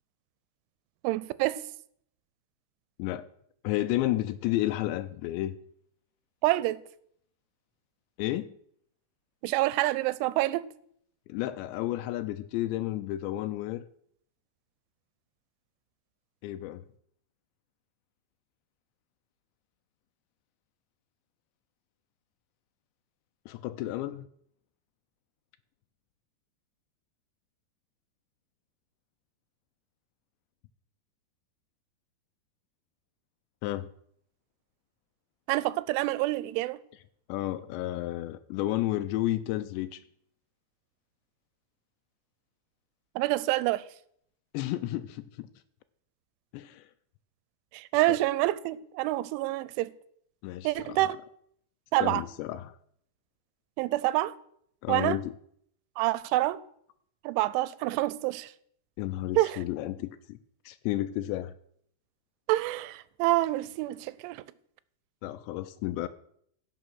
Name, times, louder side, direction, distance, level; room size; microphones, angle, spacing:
voice 1, 1.0-1.6 6.4-6.8 9.4-10.7 35.5-36.8 43.2-43.9 47.7-49.9 50.6-51.2 51.9-52.2 53.8-54.3 54.9-55.2 56.0-56.6 57.2-58.5 59.4-59.6 62.5-64.4, right 17 dB, 90° right, 3.1 m, -27 dB
voice 2, 3.6-5.6 8.2-8.5 11.3-13.8 16.4-16.8 23.5-24.3 33.6-33.9 37.3-40.0 44.5-45.5 46.5-46.9 48.1-48.2 50.4-51.1 52.0-52.8 54.8-55.3 59.0-60.4 60.7-61.5 65.2-66.1, left 15 dB, 80° left, 2.6 m, -32 dB
16.5 x 6.4 x 6.2 m
omnidirectional pair, 5.4 m